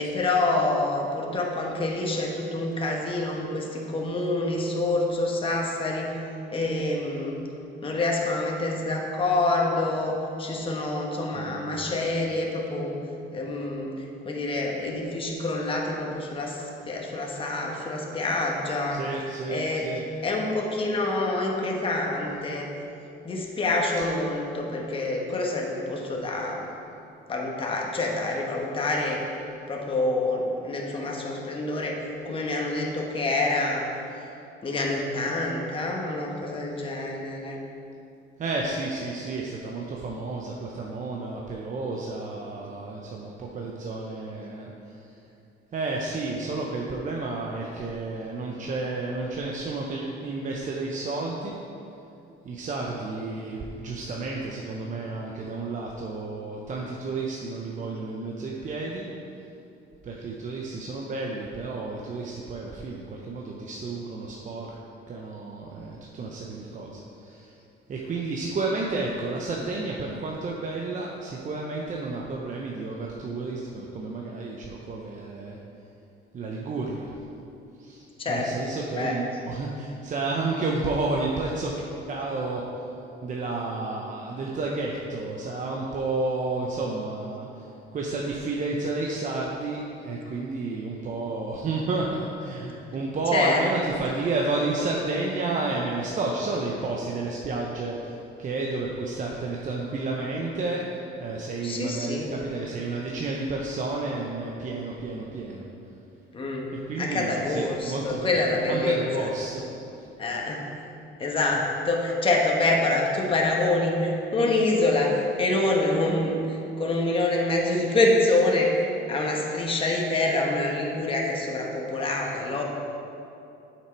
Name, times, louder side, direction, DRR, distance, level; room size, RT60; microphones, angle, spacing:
voice 1, 0.0-6.1 6.5-7.4 7.8-13.0 13.3-13.9 14.2-19.0 19.5-19.9 20.2-22.7 23.2-26.7 27.3-29.2 29.7-33.8 34.6-37.6 78.2-78.5 78.9-79.1 93.3-93.6 94.1-94.2 101.6-102.3 106.3-106.7 107.0-109.5 110.2-110.6 111.2-118.7 119.1-122.6, left 2 dB, 25° left, -1 dB, 1.1 m, -26 dB
voice 2, 11.3-11.8 18.9-20.0 38.4-45.0 45.7-51.5 52.4-59.0 60.0-64.8 65.1-67.5 67.9-75.6 76.3-77.1 77.8-81.7 82.1-82.8 83.2-92.1 92.4-105.7 106.7-109.6 110.0-110.1 122.2-122.4, right 3 dB, 40° right, -2 dB, 0.8 m, -31 dB
8.1 x 6.0 x 4.6 m, 2.7 s
cardioid pair, 115°, 20 cm